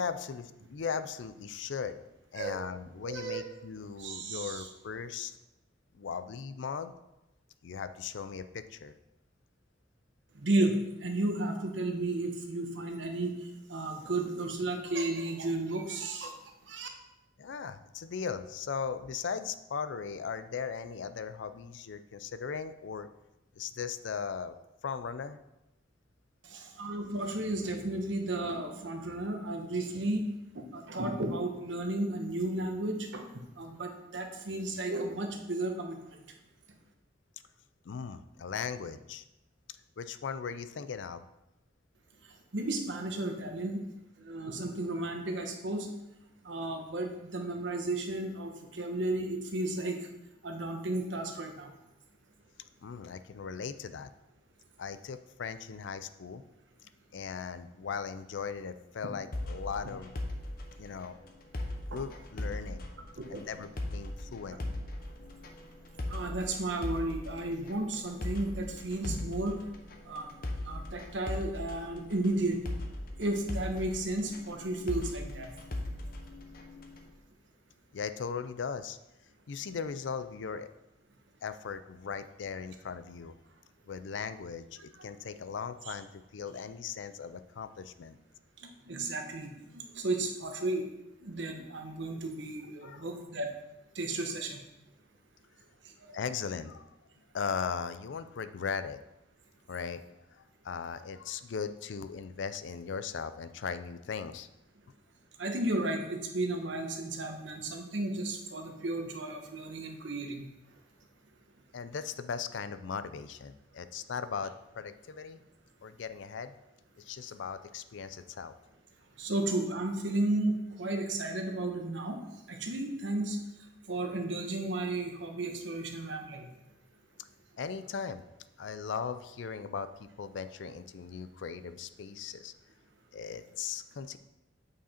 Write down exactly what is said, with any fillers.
Absolutely, you absolutely should. And when you make you your first wobbly mug, you have to show me a picture. Deal, and you have to tell me if you find any uh, good Ursula K. Le Guin books. Yeah, it's a deal. So, besides pottery, are there any other hobbies you're considering, or is this the front runner? Uh, pottery is definitely the frontrunner. I briefly uh, thought about learning a new language, uh, but that feels like a much bigger commitment. Mm, a language. Which one were you thinking of? Maybe Spanish or Italian, uh, something romantic, I suppose. Uh, but the memorization of vocabulary, it feels like a daunting task right now. Mm, I can relate to that. I took French in high school, and while I enjoyed it, it felt like a lot of, you know, rote learning. I never became fluent. Uh, that's my worry. I want something that feels more uh, uh, tactile and immediate. If that makes sense, pottery feels like that. Yeah, it totally does. You see the result of your effort right there in front of you. With language, it can take a long time to feel any sense of accomplishment. Exactly. So it's pottery. Then I'm going to be uh, book that taster session. Excellent. Uh, you won't regret it, right? Uh, it's good to invest in yourself and try new things. I think you're right. It's been a while since I've done something just for the pure joy of learning and creating. And that's the best kind of motivation. It's not about productivity or getting ahead, it's just about the experience itself. So true. I'm feeling quite excited about it now. Actually, thanks for indulging my hobby exploration rambling. Anytime. I love hearing about people venturing into new creative spaces. It's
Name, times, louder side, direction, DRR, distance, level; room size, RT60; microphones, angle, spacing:
voice 1, 0.0-2.0 2.3-5.4 5.9-6.9 7.6-8.9 17.4-23.1 23.6-24.6 24.8-25.4 37.8-39.2 40.0-41.3 52.8-54.1 54.8-56.4 57.1-60.1 60.8-61.2 61.9-62.9 63.3-64.6 77.9-79.0 79.5-80.7 81.4-83.4 83.9-88.2 92.8-93.0 96.1-96.9 97.3-99.0 99.7-100.0 100.3-104.5 111.7-115.4 115.8-116.5 117.0-118.5 127.6-128.2 128.6-132.5 133.1-134.2, left 6 dB, 70° left, 12 dB, 0.4 m, -38 dB
voice 2, 3.1-3.4 4.0-4.7 10.3-16.3 16.7-16.9 26.4-30.3 30.5-36.2 42.5-43.8 44.2-45.9 46.4-50.0 50.4-51.7 59.0-59.1 59.8-59.9 61.9-62.0 63.2-63.4 64.5-64.7 66.1-69.6 70.1-70.3 70.6-72.6 73.2-75.5 85.9-86.0 88.8-90.8 91.2-93.5 93.9-94.6 95.8-96.2 105.4-110.5 119.2-122.2 122.5-123.4 123.9-126.5, right 2 dB, 75° right, 3 dB, 1.1 m, -33 dB
sound 1, 59.3-77.1, left 1 dB, 50° left, 1.0 m, -39 dB
8.3 x 4.9 x 4.3 m, 0.92 s
head